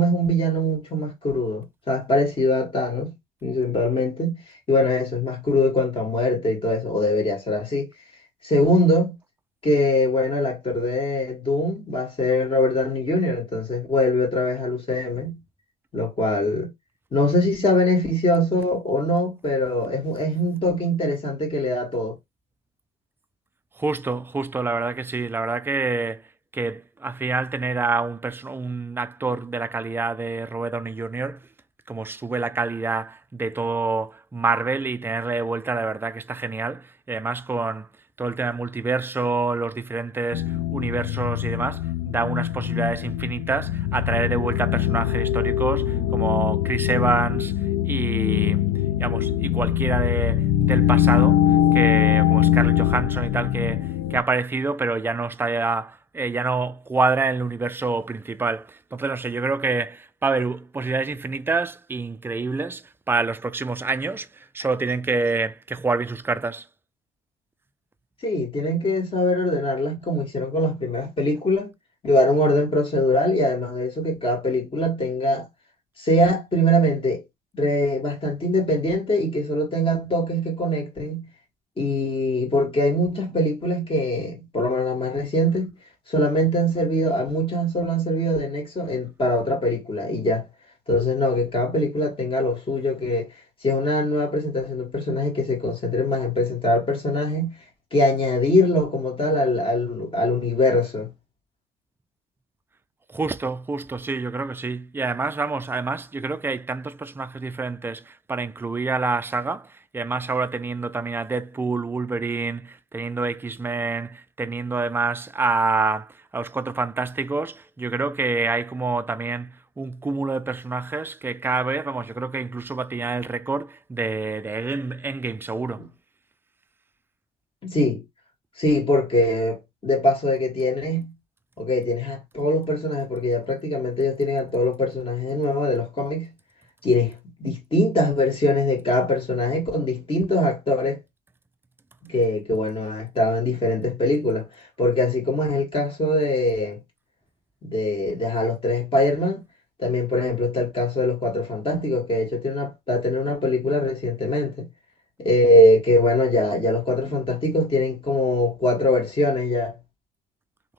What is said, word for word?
es un villano mucho más crudo. O sea, es parecido a Thanos, principalmente. Y bueno, eso es más crudo en cuanto a muerte y todo eso, o debería ser así. Segundo, que bueno, el actor de Doom va a ser Robert Downey junior, entonces vuelve otra vez al U C M, lo cual no sé si sea beneficioso o no, pero es, un- es un toque interesante que le da a todo. Justo, justo, la verdad que sí. La verdad que, que al final tener a un, perso- un actor de la calidad de Robert Downey junior, como sube la calidad de todo Marvel y tenerle de vuelta, la verdad que está genial. Y además con todo el tema del multiverso, los diferentes universos y demás, da unas posibilidades infinitas a traer de vuelta personajes históricos como Chris Evans y, digamos, y cualquiera de- del pasado que como Scarlett Johansson y tal que, que ha aparecido pero ya no está ya, eh, ya no cuadra en el universo principal. Entonces no sé, yo creo que va a haber posibilidades infinitas e increíbles para los próximos años. Solo tienen que, que jugar bien sus cartas. Sí, tienen que saber ordenarlas como hicieron con las primeras películas, llevar un orden procedural y además de eso que cada película tenga, sea primeramente re- bastante independiente y que solo tenga toques que conecten. Y porque hay muchas películas que, por lo menos las más recientes, solamente han servido, a muchas solo han servido de nexo en- para otra película y ya. Entonces, no, que cada película tenga lo suyo, que si es una nueva presentación de un personaje, que se concentre más en presentar al personaje que añadirlo como tal al, al, al universo. Justo, justo, sí, yo creo que sí. Y además, vamos, además, yo creo que hay tantos personajes diferentes para incluir a la saga. Y además ahora teniendo también a Deadpool, Wolverine, teniendo X-Men, teniendo además a, a los Cuatro Fantásticos, yo creo que hay como también un cúmulo de personajes que cada vez, vamos, yo creo que incluso va a tirar el récord de, de Endgame, seguro. Sí, sí, porque de paso de que tienes, ok, tienes a todos los personajes, porque ya prácticamente ellos tienen a todos los personajes de nuevo de los cómics, tienes distintas versiones de cada personaje con distintos actores que, que bueno, han estado en diferentes películas, porque así como es el caso de de, de ajá, los tres Spider-Man. También, por ejemplo, está el caso de los Cuatro Fantásticos, que de hecho tiene una, va a tener una película recientemente. Eh, que bueno, ya, ya los Cuatro Fantásticos tienen como cuatro versiones ya.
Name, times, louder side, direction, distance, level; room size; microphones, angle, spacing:
voice 1, 0.0-3.1 3.4-4.4 4.7-7.9 8.4-9.1 9.6-15.4 15.9-16.7 17.1-22.2 68.2-71.7 72.0-75.5 76.0-77.2 77.5-81.3 81.8-85.7 86.1-90.4 90.9-93.3 93.6-97.5 97.9-101.1 127.6-128.0 128.6-131.1 131.6-136.3 136.8-141.0 142.0-144.5 144.8-146.8 147.6-149.4 149.8-154.7 155.2-159.7, left 1 dB, 30° left, 1.9 m, -22 dB
voice 2, 23.8-26.2 26.5-31.4 31.9-37.9 38.2-47.5 47.8-48.7 49.0-51.4 51.7-66.7 103.1-125.9, right 3 dB, 15° right, 0.4 m, -27 dB
sound 1, 40.3-54.2, left 12 dB, 80° left, 0.5 m, -22 dB
3.0 x 2.8 x 3.0 m
cardioid pair, 110°, 17 cm